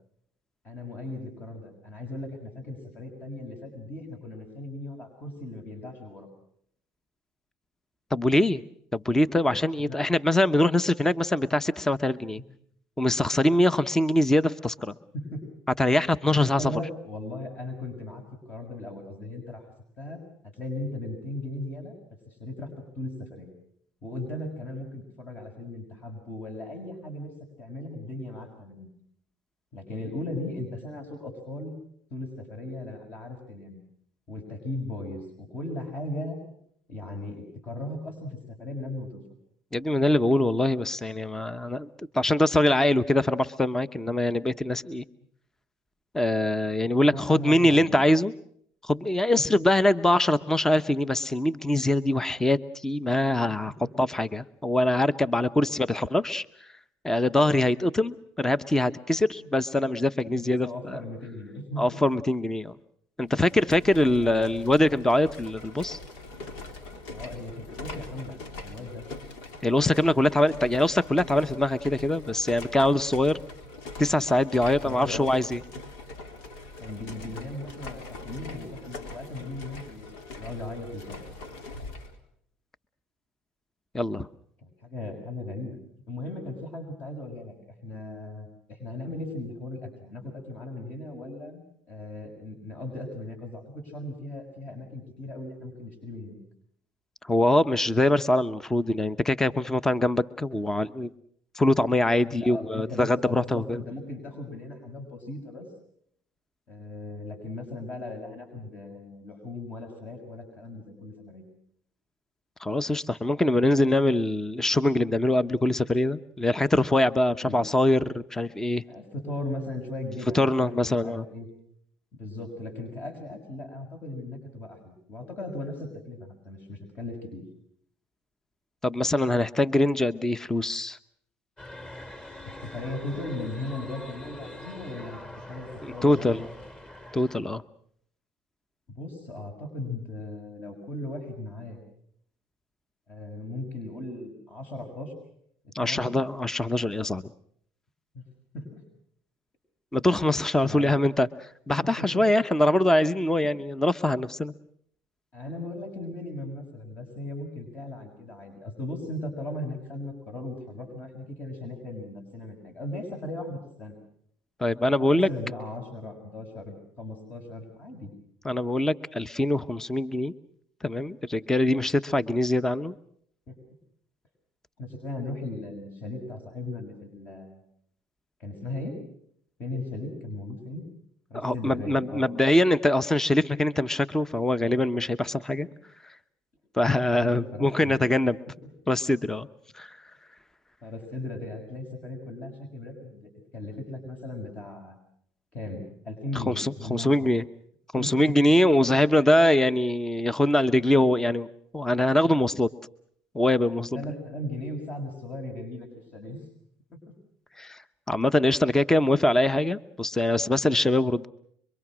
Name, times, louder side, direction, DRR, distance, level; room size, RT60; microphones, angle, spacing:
voice 1, 0.6-6.3 9.8-10.0 12.4-12.5 15.1-15.4 16.4-19.7 20.0-21.9 22.3-22.7 23.0-23.5 24.0-27.3 27.6-28.9 29.7-31.7 32.1-33.8 34.3-36.4 36.9-39.2 47.0-48.0 49.3-49.4 53.5-53.9 55.6-55.7 60.4-62.0 64.2-64.5 67.1-69.1 74.6-75.3 76.8-81.3 84.6-85.8 86.1-96.4 102.2-105.7 106.7-111.5 117.4-117.6 118.3-118.4 118.9-121.5 122.1-127.4 132.5-135.2 135.5-136.5 138.9-141.8 143.1-145.1 145.6-146.2 146.7-146.8 148.1-148.2 148.5-148.8 150.6-151.0 152.0-152.4 155.3-164.0 165.0-168.1 173.5-173.6 174.8-177.6 178.4-179.0 179.6-180.8 181.3-182.3 187.1-188.1 188.5-188.7 190.8-195.0 195.5-197.3 197.9-198.5 202.2-202.3 203.9-206.4 206.9-207.1, left 2 dB, 45° left, 4 dB, 6.3 m, -37 dB
voice 2, 8.1-8.6 8.9-12.4 13.0-14.9 15.8-16.7 39.7-41.9 42.1-45.0 46.1-48.3 48.8-53.7 54.0-56.5 57.0-61.0 61.8-62.7 63.2-66.0 69.6-73.4 74.0-75.6 83.9-84.3 97.2-101.1 101.5-103.8 112.6-118.8 120.3-121.2 128.8-131.0 135.8-136.5 137.1-137.6 145.7-147.2 149.9-154.5 164.6-165.3 168.4-170.3 170.8-172.9 181.3-185.7 186.7-188.4 188.9-189.5 189.7-190.0 196.3-197.4 197.9-201.5 201.7-202.7 203.3-204.0 207.6-207.8 208.1-211.3, left 1 dB, 10° left, 14 dB, 0.9 m, -23 dB
sound 1, 63.3-82.2, left 2 dB, 85° left, 3.8 m, -42 dB
sound 2, 131.6-137.4, left 1 dB, 25° left, 5.0 m, -43 dB
25.5 x 24.0 x 6.2 m, 0.66 s
supercardioid pair, 100°, 5 cm